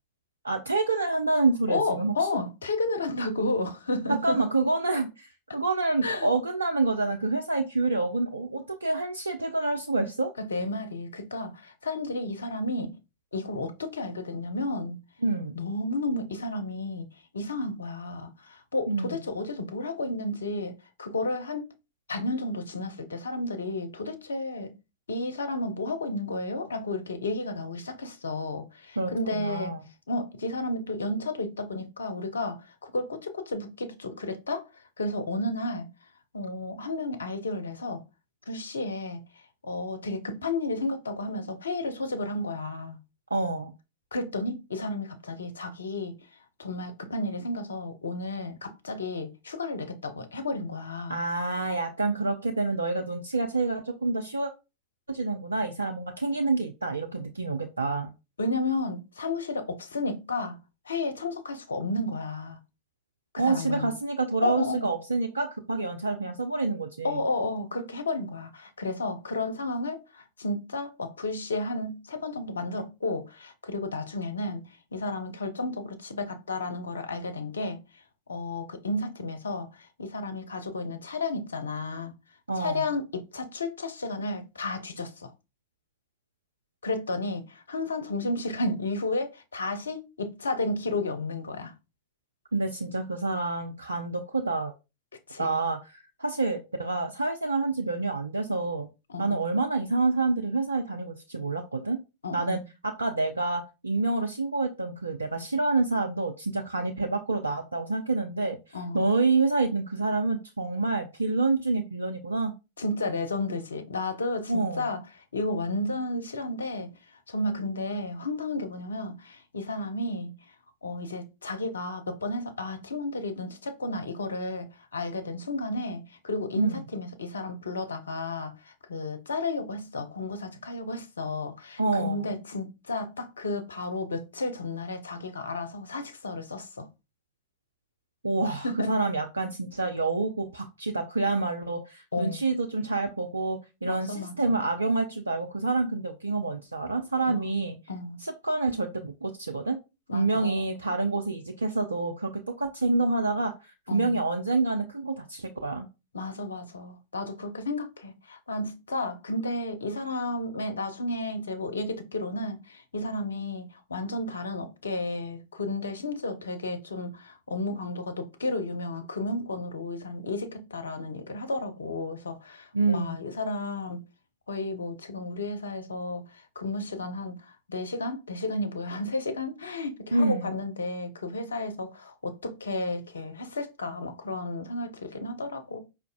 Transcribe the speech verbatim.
아 퇴근을 한다는 소리예요 어 지금 혹시? 어 퇴근을 한다고. 잠깐만 그거는 그거는 어긋나는 거잖아. 그 회사의 규율에 어긋 어 어떻게 한 시에 퇴근할 수가 있어? 그러니까 내 말이 그러니까 사람들이 이 사람이 이걸 어떻게 알게 됐냐면 음. 너무너무 이 사람이 이상한 거야. 뭐 도대체 음. 어디서 뭘 하고 있는지 그거를 한 반년 정도 지났을 때 사람들이 "도대체 이 사람은 뭐 하고 있는 거예요?"라고 이렇게 얘기가 나오기 시작했어. 근데 그렇구나. 어 이제 이 사람이 또 연차도 있다 보니까 우리가 그걸 꼬치꼬치 묻기도 좀 그랬다? 그래서 어느 날 어 한 명이 아이디어를 내서 불시에 어 되게 급한 일이 생겼다고 하면서 회의를 소집을 한 거야. 어. 그랬더니 이 사람이 갑자기 자기 정말 급한 일이 생겨서 오늘 갑자기 휴가를 내겠다고 해 버린 거야. 아 약간 그렇게 되면 너희가 눈치가 채기가 쪼끔 더 쉬워지는구나. '이 사람 뭔가 캥기는 게 있다.' 이렇게 느낌이 오겠다. 왜냐면 사무실에 없으니까 회의에 참석할 수가 없는 거야 그 어 집에 사람은. 갔으니까 돌아올 수가 어어어. 없으니까 급하게 연차를 그냥 써 버리는 거지. 어어어 그렇게 해 버린 거야. 그래서 그런 상황을 진짜 막 불시에 한 세 번 정도 만들었고 그리고 나중에는 이 사람은 결정적으로 집에 갔다라는 거를 알게 된 게 어 그 인사팀에서 이 사람이 가지고 있는 차량 있잖아. 어. 차량 입차 출차 시간을 다 뒤졌어. 그랬더니 항상 점심시간 이후에 다시 입차된 기록이 없는 거야. 근데 진짜 그 사람 간도 크다. 그치. 나 사실 내가 사회생활 한 지 몇 년 안 돼서 나는 어어. 얼마나 이상한 사람들이 회사에 다니고 있을지 몰랐거든. 어어. 나는 아까 내가 익명으로 신고했던 그 내가 싫어하는 사람도 진짜 간이 배 밖으로 나왔다고 생각했는데 어. 너희 회사에 있는 그 사람은 정말 빌런 중의 빌런이구나. 진짜 레전드지. 나도 어. 진짜 이거 완전 실화인데 정말 근데 황당한 게 뭐냐면 이 사람이 어 이제 자기가 몇 번 해서 '아 팀원들이 눈치챘구나.' 이거를 알게 된 순간에 그리고 음. 인사팀에서 이 사람 불러다가 그 자르려고 했어. 공고사직하려고 했어. 어. 근데 진짜 딱 그 바로 며칠 전날에 자기가 알아서 사직서를 썼어. 우와 그 사람 약간 진짜 여우고 박쥐다. 그야말로 어. 눈치도 좀 잘 보고 이런 맞아, 시스템을 맞아. 악용할 줄도 알고 그 사람 근데 웃긴 건 뭔지 알아? 뭐. 사람이 어. 습관을 절대 못 고치거든. 분명히 맞아. 다른 곳에 이직했어도 그렇게 똑같이 행동하다가 분명히 어. 언젠가는 큰 거 다칠 거야. 맞아, 맞아. 나도 그렇게 생각해. 난 진짜 근데 이 사람의 나중에 이제 뭐 얘기 듣기로는 이 사람이 완전 다른 업계에 근데 심지어 되게 좀 업무 강도가 높기로 유명한 금융권으로 이 사람이 이직했다라는 얘기를 하더라고. 그래서 와 이 음. 사람 거의 뭐 지금 우리 회사에서 근무 시간 한 네 시간? 네 시간이 뭐야 한 세 시간 이렇게 하고 음. 갔는데 '그 회사에서 어떻게 이렇게 했을까?' 막 그런 생각이 들긴 하더라고.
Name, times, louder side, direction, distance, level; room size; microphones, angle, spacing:
voice 1, 0.4-2.1 4.1-10.3 15.2-15.6 18.9-19.2 29.0-29.8 43.3-43.7 51.1-54.5 55.1-58.1 63.4-67.2 82.5-82.9 92.5-94.7 95.4-98.9 99.2-102.0 102.3-112.5 114.5-114.9 126.6-126.8 131.8-132.3 138.2-147.8 148.2-149.8 150.1-155.9 172.7-173.2 180.1-180.5, right 3 dB, 80° right, 0.3 m, -27 dB
voice 2, 1.7-4.4 6.0-6.3 10.4-13.0 13.3-15.0 15.5-17.1 17.3-21.7 22.1-24.7 25.1-29.7 30.1-34.6 35.0-35.9 36.3-38.0 38.5-39.3 39.6-43.0 44.1-46.2 46.6-51.2 58.4-60.6 60.9-62.6 63.3-63.9 64.4-65.0 67.0-77.8 78.3-82.1 82.6-85.3 86.8-91.7 95.3-95.6 99.1-99.5 102.2-102.7 108.7-109.0 112.8-115.0 115.3-116.9 117.3-120.4 120.8-136.9 138.6-139.0 142.1-142.4 143.8-144.7 147.3-147.5 147.9-148.2 150.1-150.7 153.9-154.2 156.1-174.0 174.5-185.9, left 2 dB, 70° left, 0.5 m, -32 dB
4.7 x 2.3 x 2.2 m
figure-of-eight pair, 90°, 0 cm